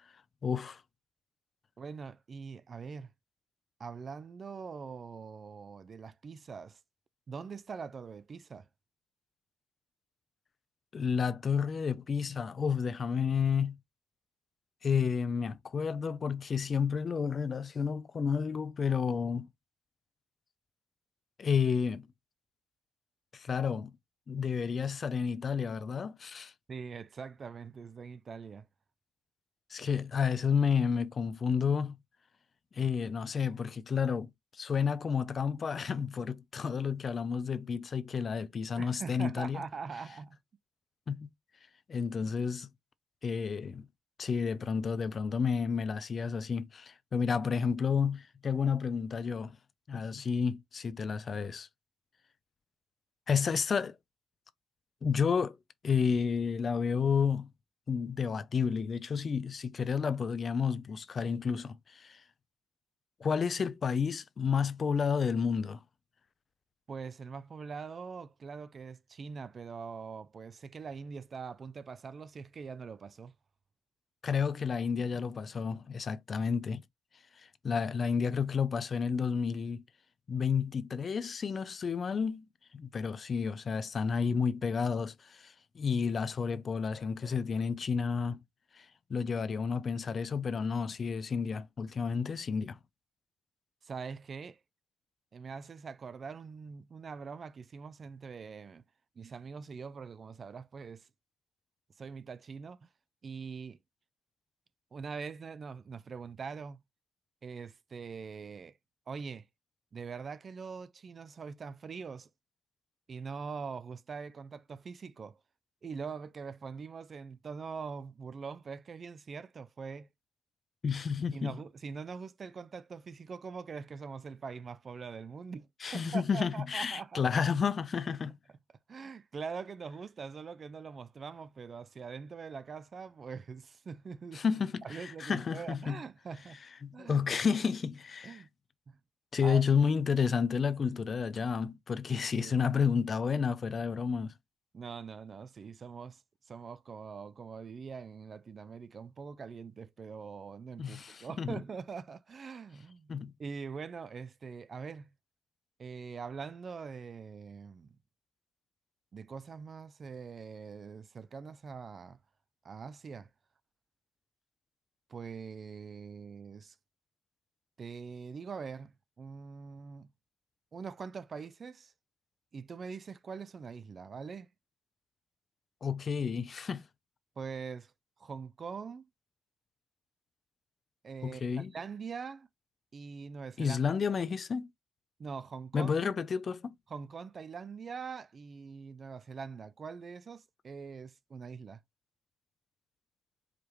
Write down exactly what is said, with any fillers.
Uf, Bueno, y a ver, hablando de las pizzas, ¿dónde está la torre de Pisa? la torre de Pisa. Uf, déjame, eh, me acuerdo porque siempre lo relaciono con algo, pero eh, claro, debería estar en Italia, ¿verdad? Sí, exactamente, está en Italia. Es que a veces me, me confundo, eh, no sé, porque claro, suena como trampa por todo lo que hablamos de pizza y que la de Pisa no esté en Italia. Entonces, eh, sí, de pronto, de pronto me, me la hacías así. Pero mira, por ejemplo, te hago una pregunta yo, así si te la sabes. Esta, esta, yo eh, la veo debatible y de hecho, si, si quieres la podríamos buscar incluso. ¿Cuál es el país más poblado del mundo? Pues el más poblado, claro que es China, pero pues sé que la India está a punto de pasarlo si es que ya no lo pasó. Creo que la India ya lo pasó, exactamente. La, la India creo que lo pasó en el dos mil veintitrés, si no estoy mal, pero sí, o sea, están ahí muy pegados y la sobrepoblación que se tiene en China lo llevaría a uno a pensar eso, pero no, sí es India, últimamente es India. ¿Sabes qué? Eh, Me haces acordar un- una broma que hicimos entre mis amigos y yo, porque como sabrás, pues soy mitad chino, y una vez no- no- nos preguntaron, este, oye, ¿de verdad que los chinos hoy están fríos y no os gusta el contacto físico? Y luego que respondimos en tono burlón, pero es que es bien cierto, fue, si, nos gu- si no nos gusta el contacto físico, ¿cómo crees que somos el país más poblado del mundo? Claro. Claro que nos gusta, solo que no lo mostramos, pero hacia adentro de la casa, pues, sales lo que sea. Ok. Sí, de hecho es muy interesante la cultura de allá, porque sí es una pregunta buena, fuera de bromas. No, no, no, sí, somos, somos como, como dirían en Latinoamérica, un poco calientes, pero no en público. Y bueno, este, a ver, eh, hablando de, de cosas más eh, cercanas a, a Asia, pues te digo, a ver, un- unos cuantos países y tú me dices cuál es una isla, ¿vale? Ok. Pues Hong Kong. Ok. Eh, Tailandia y Nueva Zelanda. ¿Islandia me dijiste? No, Hong ¿Me Kong, puedes repetir, por favor? Hong Kong, Tailandia y Nueva Zelanda. ¿Cuál de esos es una isla?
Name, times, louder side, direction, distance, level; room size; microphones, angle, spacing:
voice 1, 0.4-0.8 10.9-13.8 14.8-19.5 21.4-22.1 23.3-23.9 24.3-26.5 29.7-32.0 32.7-34.3 34.6-39.6 41.1-41.3 41.9-42.7 43.2-43.9 44.2-49.6 49.9-51.7 53.3-54.0 55.0-55.6 55.8-57.5 57.9-62.2 63.2-65.8 74.2-76.8 77.6-79.8 80.3-82.5 82.7-88.4 88.8-92.8 120.8-121.6 125.8-128.3 134.3-136.0 136.8-138.4 139.3-144.4 150.8-151.6 153.1-153.3 175.8-176.8 181.2-181.7 183.6-184.7 185.7-186.7, left 6 dB, 45° left, 0.4 m, -31 dB
voice 2, 1.8-3.1 3.8-6.8 7.3-8.7 26.7-28.7 38.8-40.4 66.9-73.3 93.8-94.6 95.3-98.8 99.2-101.1 102.0-102.9 103.2-103.8 104.9-106.8 107.4-108.8 109.1-109.5 109.9-112.3 113.1-115.4 115.8-120.1 121.3-127.2 128.9-134.4 134.8-136.6 136.9-137.2 138.2-138.5 138.9-139.0 139.4-139.6 142.4-142.7 144.7-146.2 146.5-155.1 155.8-158.0 159.1-162.2 162.6-163.3 165.1-166.8 167.8-170.1 170.7-171.9 172.5-174.5 177.4-177.9 178.2-179.0 181.0-182.5 182.9-184.0 185.2-185.9 186.9-191.8, right 5 dB, 45° right, 0.3 m, -43 dB
4.9 x 2.2 x 3.0 m
cardioid pair, 90°, 0 cm